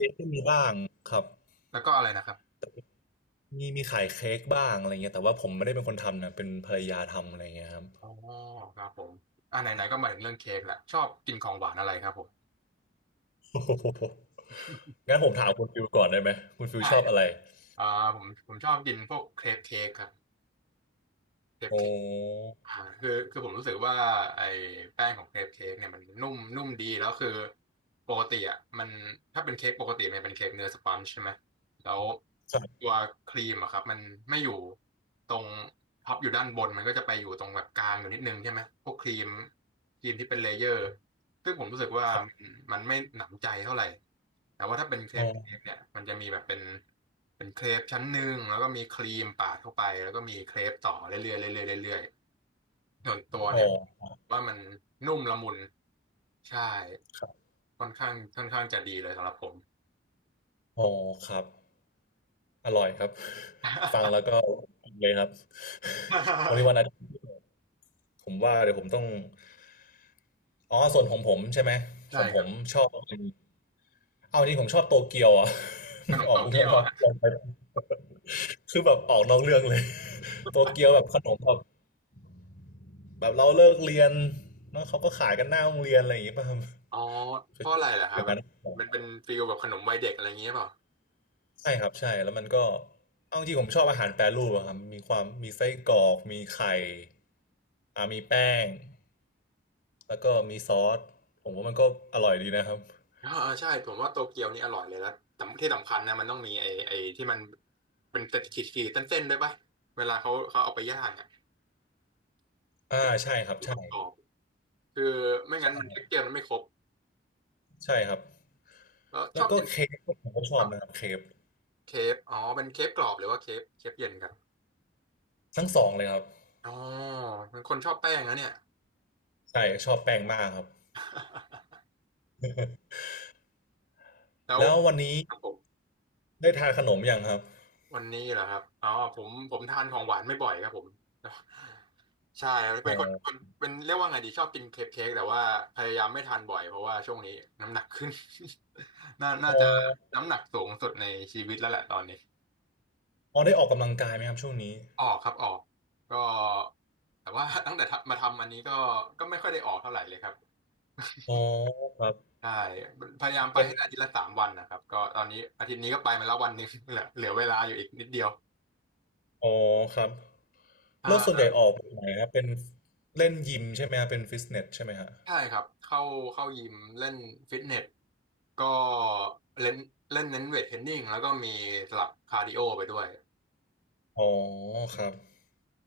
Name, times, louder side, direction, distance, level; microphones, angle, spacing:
voice 1, 0.0-1.3 3.5-7.9 13.5-14.2 14.5-14.8 15.1-17.4 21.7-22.5 32.5-32.7 45.2-45.4 53.5-54.2 57.2-57.3 60.8-61.5 62.6-63.5 63.9-66.1 66.5-67.4 68.3-69.4 70.7-73.3 74.3-77.5 78.3-81.6 82.3-86.7 88.2-88.8 91.6-92.9 93.3-97.1 98.0-98.9 100.1-101.1 101.5-102.9 112.9-113.9 117.8-118.3 119.4-119.9 120.2-121.3 125.5-126.3 129.5-130.7 132.4-133.3 134.6-135.3 136.4-137.6 142.9-143.2 149.5-149.9 153.3-154.9 161.3-162.2 163.6-163.8 169.4-170.2 171.1-172.7 173.2-175.1 184.2-185.3, left 2 dB, 55° left, 5.0 m, -26 dB
voice 2, 1.7-2.4 8.0-9.2 9.5-12.3 14.6-14.8 16.8-17.0 17.8-20.1 21.6-21.9 22.6-27.5 28.1-31.4 31.8-32.2 32.8-34.7 35.3-35.7 36.0-39.5 40.0-41.0 41.4-44.0 44.6-46.8 47.4-52.1 53.0-53.7 54.3-55.7 56.4-57.0 57.8-59.6 63.6-64.1 66.1-66.7 72.1-72.4 76.1-76.9 80.6-80.7 86.9-88.4 88.8-90.7 103.2-107.6 108.1-109.6 110.0-111.3 113.7-114.1 115.0-116.7 119.1-119.7 120.6-120.7 121.9-124.3 126.6-128.6 130.9-131.8 134.5-134.7 135.4-135.6 137.9-140.9 141.2-141.8 142.4-152.2 155.0-155.6 156.1-156.7 157.3-160.4 161.0-161.3 162.4-168.4 171.0-171.5 175.3-177.9 178.6-183.2, right 4 dB, 30° right, 2.5 m, -32 dB
head